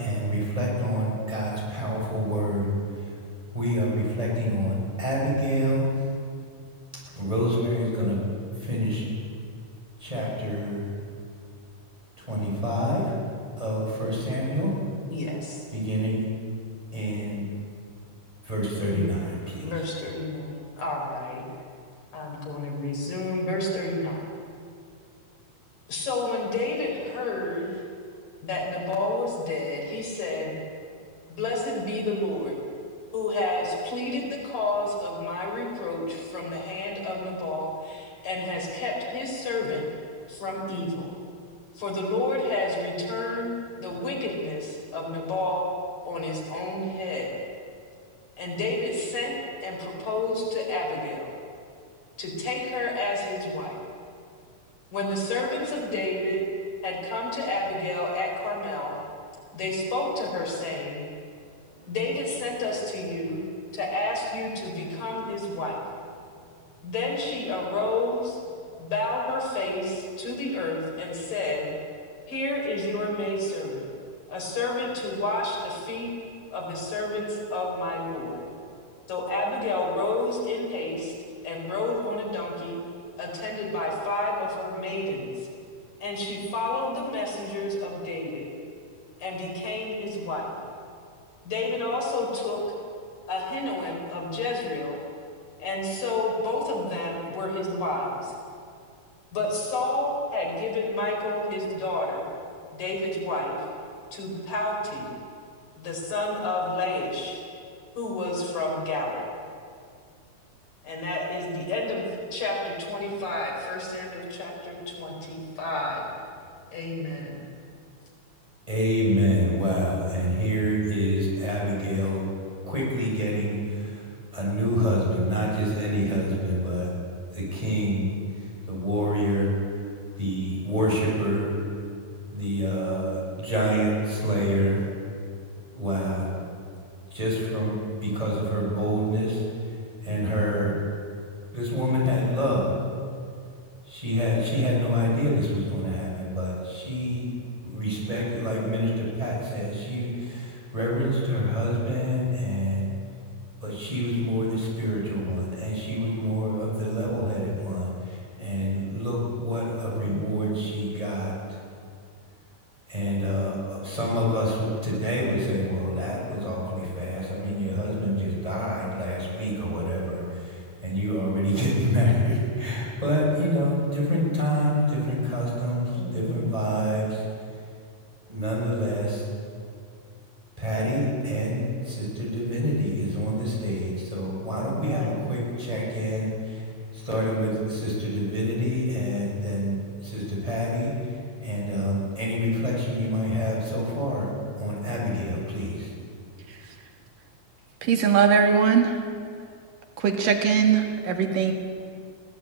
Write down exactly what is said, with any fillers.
and reflect on God's powerful word. We are reflecting on Abigail. Rosemary is going to finish chapter twenty-five of First Samuel. Yes. Beginning in verse thirty-nine, please. Verse thirty-nine. All right. I'm going to resume verse thirty-nine. So when David heard that Nabal was dead, he said, "Blessed be the Lord, who has pleaded the cause of my reproach from the hand of Nabal, and has kept his servant from evil. For the Lord has returned the wickedness of Nabal on his own head." And David sent and proposed to Abigail to take her as his wife. When the servants of David had come to Abigail at Carmel, they spoke to her, saying, "David sent us to you to ask you to become his wife." Then she arose, bowed her face to the earth, and said, "Here is your maidservant, a servant to wash the feet of the servants of my Lord." So Abigail rose in haste and rode on a donkey, attended by five of her maidens, and she followed the messengers of David and became his wife. David also took Ahinoam of Jezreel, and so both of them were his wives. But Saul had given Michal his daughter, David's wife, to Palti, the son of Laish, who was from Galilee. And that is the end of chapter twenty-five, First Samuel chapter twenty-five. Amen. Amen. Wow. And here is Abigail quickly getting a new husband, not just any husband, but the king, the warrior, the worshiper, the uh, giant slayer. Wow. Just from because of her boldness and her, this woman had love. She had she had no idea this was going to happen, but she respected, like Minister Pat said, she reverenced her husband, and but she was more the spiritual one, and she was more of the level-headed one. And look what a reward she got. And uh, some of us today would say, well, that was awfully fast. I mean, your husband just died last week or whatever, and you already getting married. But, you know, different times, different customs, different vibes. Nonetheless, Patty and Sister Divinity is on the stage. So why don't we have a quick check-in, starting with Sister Divinity and then Sister Patty, and um, any reflection you might have so far on Abigail, please. Peace and love, everyone. Quick check-in, everything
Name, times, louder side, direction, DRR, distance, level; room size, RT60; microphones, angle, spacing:
voice 1, 0.0-2.7 3.0-3.1 3.5-5.8 7.2-8.2 8.6-9.1 10.0-10.9 12.3-13.2 13.6-14.7 15.7-16.2 16.9-17.4 18.4-19.7 61.7-62.0 118.7-122.2 122.6-124.0 124.3-126.9 127.3-128.1 128.4-129.5 130.2-131.5 132.3-134.8 135.7-136.3 137.1-137.8 138.0-139.5 140.0-140.7 141.5-142.7 143.9-147.3 147.6-152.9 153.6-161.6 162.9-177.2 178.3-179.2 180.6-186.7 186.9-189.8 190.0-195.9, equal, 10° right, -5 dB, 7.5 m, -27 dB
voice 2, 15.1-15.6 18.9-19.1 19.6-21.4 22.1-24.3 25.9-27.8 28.4-30.5 31.3-32.6 33.1-39.9 40.3-41.1 41.7-45.7 46.0-47.3 48.4-51.3 52.2-53.8 54.9-56.4 56.8-59.0 59.5-61.0 61.9-63.4 63.7-65.8 66.8-68.4 68.8-71.7 72.3-73.9 74.3-76.1 76.5-78.4 79.1-81.1 81.4-82.8 83.2-85.5 86.0-88.5 89.2-90.5 91.4-92.6 93.3-95.0 95.6-98.3 99.3-102.3 102.7-103.6 104.1-105.1 105.8-107.4 108.0-109.2 110.8-116.1 116.7-117.4 140.0-140.8 159.9-160.6 176.0-176.5 184.5-185.2, left 2 dB, 85° left, -1 dB, 6.4 m, -30 dB
voice 3, 197.8-199.0 200.0-201.5, right 6 dB, 80° right, 4 dB, 3.4 m, -20 dB
23.0 x 17.0 x 8.8 m, 2.3 s
omnidirectional pair, 3.8 m